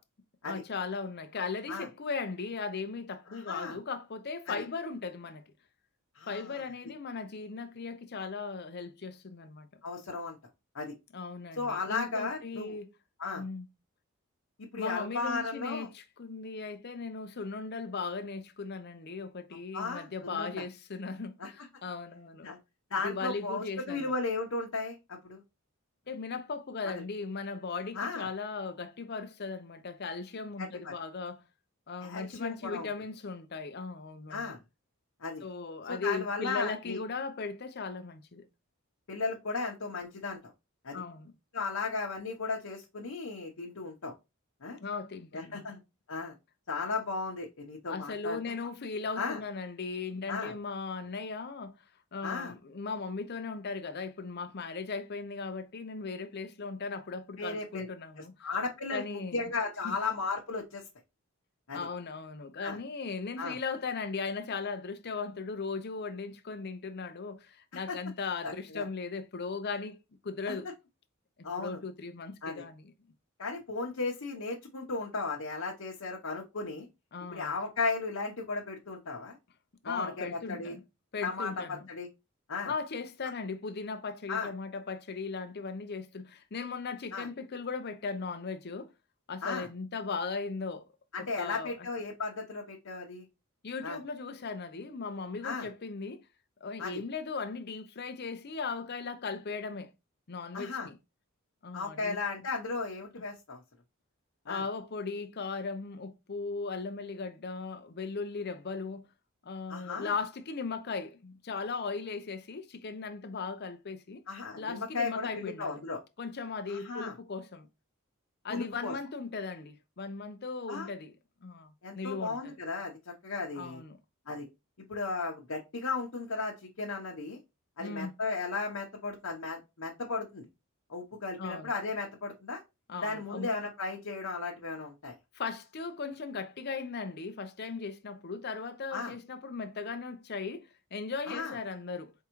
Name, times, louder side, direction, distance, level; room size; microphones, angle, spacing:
voice 1, 0.4-5.4 6.3-9.8 11.1-12.9 13.4-13.7 14.8-22.5 23.0-24.1 26.1-31.4 31.9-34.6 35.4-38.5 40.9-41.3 44.8-45.7 47.9-51.8 52.1-58.5 58.9-59.5 59.8-59.9 61.7-70.0 70.2-70.7 71.4-72.9 77.1-77.5 79.8-80.8 81.1-81.9 82.6-88.9 89.3-90.9 91.2-91.9 93.6-96.3 96.6-99.9 100.3-101.0 101.6-102.2 104.5-109.1 109.4-114.2 114.6-115.8 116.2-117.7 118.4-122.5 123.5-124.0 127.8-128.2 131.4-131.7 132.9-133.5 135.3-142.1, left 4 dB, 50° left, 0.6 m, -38 dB
voice 2, 3.3-3.8 4.5-4.6 6.1-6.6 9.8-10.4 10.7-10.9 11.6-12.8 13.2-13.4 14.6-15.9 19.7-20.6 21.4-21.5 22.4-22.6 22.9-25.4 26.8-27.0 27.9-28.3 30.6-30.9 32.0-32.9 34.3-34.6 35.2-35.4 35.9-37.0 39.1-40.4 40.8-41.0 41.5-44.1 44.6-44.8 45.3-45.8 46.1-46.4 46.7-48.4 49.2-49.4 50.3-50.5 52.2-52.5 57.4-57.9 58.4-60.8 61.7-61.9 62.6-62.8 63.4-63.6 67.9-68.0 68.4-68.8 70.5-70.6 71.4-71.8 72.4-72.6 73.4-76.9 77.3-79.4 79.8-80.8 81.2-82.1 82.5-82.7 84.3-84.5 87.1-87.3 89.4-89.7 91.1-93.3 93.8-94.0 95.4-95.7 96.8-97.0 100.5-100.9 101.7-103.6 104.5-104.6 109.7-110.1 114.3-116.0 116.7-117.1 118.5-118.9 120.7-120.9 121.8-123.8 124.3-124.5 124.8-127.4 127.8-130.4 130.9-132.6 133.0-135.1 138.9-139.1 141.3-141.6, left 4 dB, 80° left, 0.9 m, -35 dB
4.6 x 3.5 x 3.0 m
head